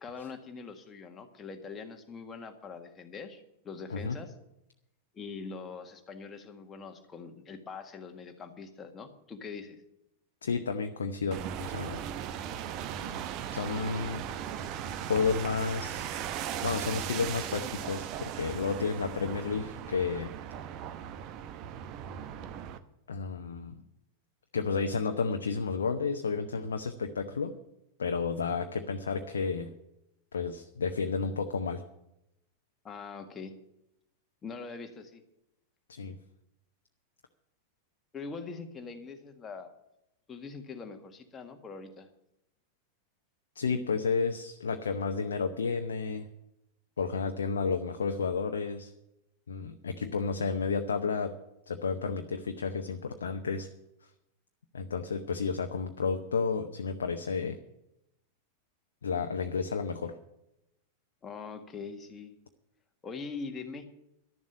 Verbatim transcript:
cada una tiene lo suyo, ¿no? Que la italiana es muy buena para defender, los defensas, uh-huh. y los españoles son muy buenos con el pase, los mediocampistas, ¿no? ¿Tú qué dices? Sí, también coincido con eso. Son todos más, no, son estilos más prácticos que en la Premier League que, um, que pues ahí se notan muchísimos goles, obviamente es más espectáculo, pero da que pensar que pues defienden un poco mal. Ah, ok. No lo he visto así. Sí. Pero igual dicen que la inglesa es la, pues dicen que es la mejorcita, ¿no? Por ahorita. Sí, pues es la que más dinero tiene, por lo general tienen a los mejores jugadores, mm, equipos, no sé, de media tabla se pueden permitir fichajes importantes. Entonces, pues sí, o sea, como producto sí me parece la, la inglesa la mejor. Ok, sí. Oye, ¿y de, Me-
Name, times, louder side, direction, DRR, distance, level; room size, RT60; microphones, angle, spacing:
voice 1, 0.0-4.3 5.1-9.8 32.8-33.5 34.4-35.2 38.1-39.7 40.3-42.1 61.2-62.3 63.0-63.8, left 4 dB, 20° left, 5 dB, 1.7 m, -43 dB
voice 2, 10.4-12.1 13.0-13.1 13.5-14.2 15.1-16.1 16.6-20.3 23.1-23.7 24.5-27.5 28.0-29.7 30.3-31.8 35.9-36.1 43.6-46.2 47.0-48.9 49.5-51.3 51.7-53.7 54.7-57.6 59.0-60.1, left 5 dB, 70° left, 6 dB, 0.8 m, -31 dB
Car Pass Wet Road, 11.3-22.8, right 9 dB, 40° right, 0.9 m, -38 dB
12.0 x 7.2 x 9.9 m, 0.85 s
figure-of-eight pair, 90°, 0 cm